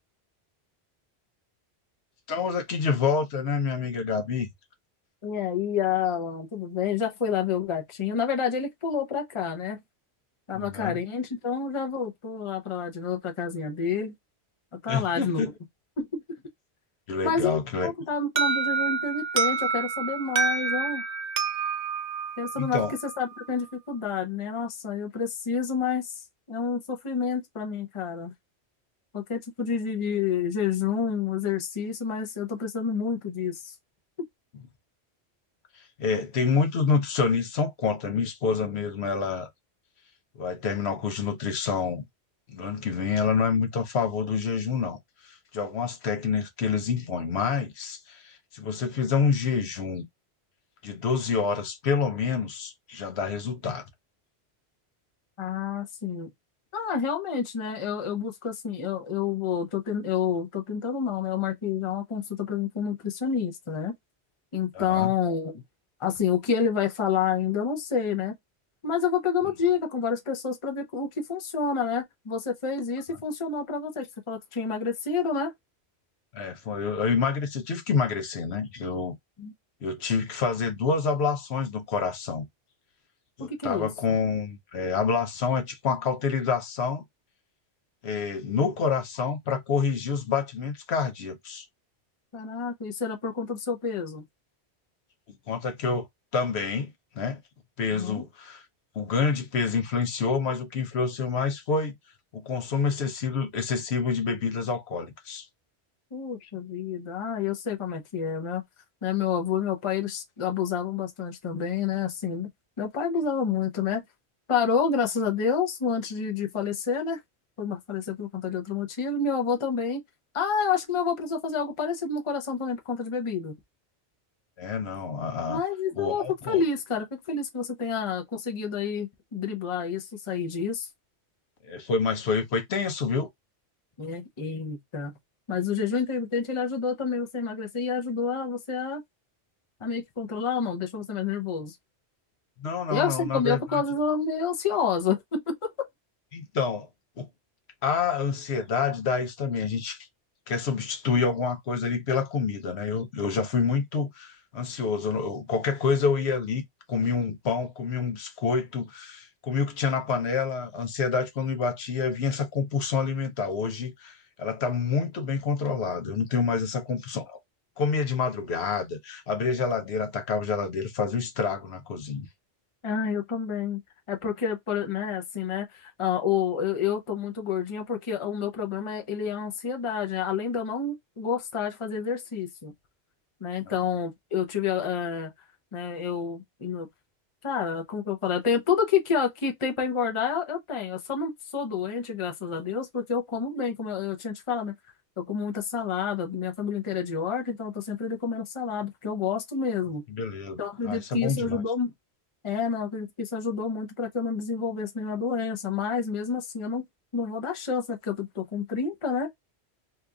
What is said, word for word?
Estamos aqui de volta, né, minha amiga Gabi? E aí, Alan, tudo bem? Já foi lá ver o gatinho. Na verdade, ele que pulou pra cá, né? Tava Uhum. carente, então já voltou lá pra lá de novo, pra casinha dele. Já tá lá de novo. Que Mas legal, que então, legal. tava falando do jejum intermitente, eu quero saber mais, ó. Quero saber mais, porque Então, você sabe que eu tenho dificuldade, né? Nossa, eu preciso, mas é um sofrimento pra mim, cara. Qualquer tipo de, de de jejum, exercício, mas eu tô precisando muito disso. é, tem muitos nutricionistas que são contra. Minha esposa mesmo, ela vai terminar o curso de nutrição no ano que vem, ela não é muito a favor do jejum, não. De algumas técnicas que eles impõem. Mas, se você fizer um jejum de doze horas, pelo menos, já dá resultado. Ah, sim. Ah, realmente, né? Eu, eu busco assim, eu, eu vou, tô, ten- eu tô tentando não, né? Eu marquei já uma consulta para mim com um nutricionista, né? Aham. Então, assim, o que ele vai falar ainda eu não sei, né? Mas eu vou pegando dica com várias pessoas para ver o que funciona, né? Você fez isso e funcionou para você. Você falou que tinha emagrecido, né? É, foi, eu, eu emagreci, eu tive que emagrecer, né? Eu, eu tive que fazer duas ablações do coração. O Eu que que é tava isso? com. É, ablação é tipo uma cauterização é, no coração para corrigir os batimentos cardíacos. Caraca, isso era por conta do seu peso. Por conta que eu também, né? O Uhum. peso, o ganho de peso influenciou, mas o que influenciou mais foi o consumo excessivo, excessivo de bebidas alcoólicas. Puxa vida, ah, eu sei como é que é, meu, né, meu avô e meu pai, eles abusavam bastante também, né, assim, meu pai abusava muito, né, parou, graças a Deus, antes de, de falecer, né, foi uma- faleceu por conta de outro motivo, e meu avô também, ah, eu acho que meu avô precisou fazer algo parecido no coração também por conta de bebida, É, não. A, a- mas isso o eu fico álcool feliz, cara, fico feliz que você tenha conseguido aí driblar isso, sair disso, é, foi, mas foi, foi tenso, viu? né, eita, mas o jejum intermitente, ele ajudou também você a emagrecer e ajudou a você a a meio que controlar ou não, deixa você mais nervoso. Não, não, Eu não. Na sinto o meu porque às vezes verdade, eu sou meio ansiosa. então, o- a ansiedade dá isso também. A gente quer substituir alguma coisa ali pela comida, né? Eu, eu já fui muito ansioso. Eu- eu- qualquer coisa eu ia ali, comia um pão, comia um biscoito, comia o que tinha na panela. A ansiedade, quando me batia, vinha essa compulsão alimentar. Hoje, ela está muito bem controlada. Eu não tenho mais essa compulsão. Comia de madrugada, abria a geladeira, atacava a geladeira, fazia o estrago na cozinha. Ah, eu também. É porque, por- né, assim, né, ah, o, eu, eu tô muito gordinha porque o meu problema é, ele é a ansiedade, né? Além de eu não gostar de fazer exercício, né, Aham. então eu tive, eh, né, eu, eu- cara, como que eu falei, eu tenho tudo que, que, que tem pra engordar, eu, eu tenho, eu só não sou doente, graças a Deus, porque eu como bem, como eu, eu tinha te falado, né, eu como muita salada, minha família inteira é de horta, então eu tô sempre ali comendo salada, porque eu gosto mesmo. Que beleza. Então, eu Ah, acredito isso é que bom isso demais. ajudou. É, não, eu acredito que isso ajudou muito para que eu não desenvolvesse nenhuma doença, mas mesmo assim eu não, não vou dar chance, né? Porque eu tô, tô com trinta, né?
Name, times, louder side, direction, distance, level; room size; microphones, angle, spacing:
voice 1, 2.3-4.5 10.5-11.0 14.9-15.5 17.1-17.9 22.6-22.9 36.0-39.5 40.4-42.0 42.5-45.0 45.2-50.0 50.8-53.8 64.7-65.1 76.3-79.1 79.8-82.4 83.4-87.0 88.0-91.6 95.5-96.1 96.3-97.4 97.8-98.6 99.0-102.0 102.3-105.5 124.6-125.6 126.0-126.6 131.6-133.3 142.6-143.8 146.3-146.9 147.2-147.3 147.8-150.1 150.5-156.6 156.9-167.4 167.8-172.3 200.1-200.6 200.8-201.6, left 5 dB, 75° left, 1.0 m, -27 dB
voice 2, 5.2-9.8 10.5-14.1 14.8-15.4 16.0-16.2 17.2-21.0 22.4-26.1 26.5-28.3 29.1-33.7 34.2-34.3 55.4-56.3 56.7-63.9 64.5-65.6 66.0-68.3 68.8-75.5 79.4-79.5 83.4-84.2 92.3-94.2 97.9-98.2 106.1-108.6 109.0-112.5 112.8-114.0 114.5-117.2 117.6-120.0 120.3-123.5 125.5-130.9 134.0-135.1 135.5-139.0 139.8-141.7 142.9-145.7 172.8-173.8 174.1-182.7 183.4-185.3 185.7-186.9 187.4-194.8 195.2-200.0 200.6-201.9 202.4-206.9 207.1-209.3, left 6 dB, 35° left, 0.6 m, -29 dB
Alarm, 18.4-23.1, right 5 dB, 60° right, 0.5 m, -28 dB
2.8 x 2.5 x 3.3 m
omnidirectional pair, 1.1 m